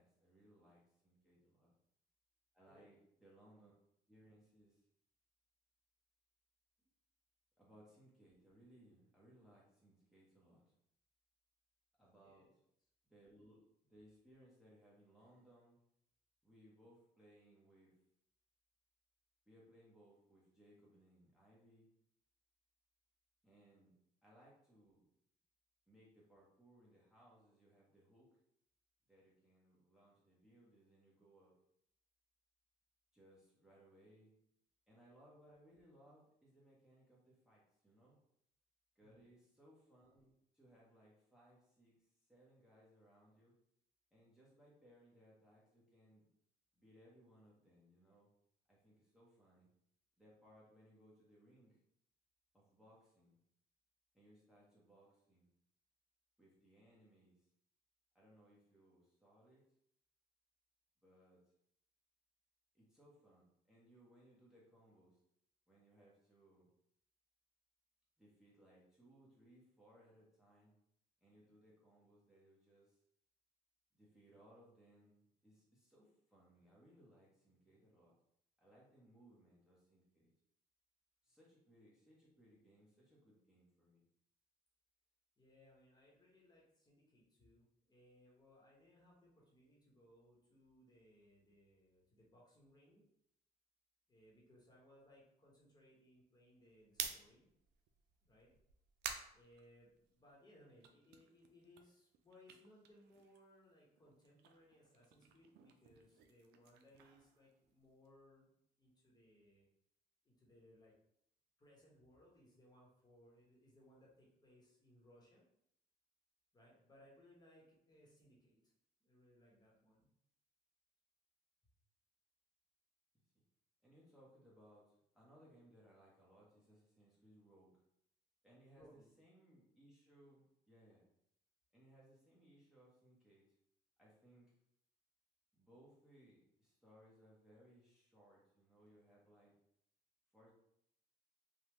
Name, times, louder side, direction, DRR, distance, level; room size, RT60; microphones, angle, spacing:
voice 1, 0.0-1.7 2.5-3.7 4.1-4.8 7.6-10.7 12.0-12.6 13.1-13.6 13.8-15.8 16.4-17.9 19.5-21.9 23.4-23.9 24.2-25.1 25.9-28.3 29.1-31.6 33.1-34.3 34.9-38.2 38.9-43.5 44.1-46.3 46.8-48.3 48.7-49.7 50.2-51.8 52.5-53.4 54.1-55.5 56.4-57.5 58.1-59.6 61.0-61.4 62.7-65.2 65.7-66.7 68.2-70.7 71.2-73.0 73.9-78.2 78.6-80.3 81.2-84.0 123.8-127.8 128.4-131.0 131.7-133.5 134.0-134.5 135.5-139.5 140.3-140.5, equal, 5° right, -6 dB, 0.9 m, -66 dB
voice 2, 12.2-12.5 39.0-39.3 85.4-93.0 94.1-97.5 98.2-98.5 99.3-108.5 108.8-109.7 110.2-110.9 111.6-115.4 116.5-118.7 119.0-120.1 128.8-129.1, left 1 dB, 25° left, -3 dB, 1.0 m, -66 dB
sound 1, 96.8-100.3 100.7-103.6 103.9-108.1, right 7 dB, 75° right, 0.4 m, -51 dB
3.4 x 2.3 x 3.0 m, 0.74 s
cardioid pair, 110°, 17 cm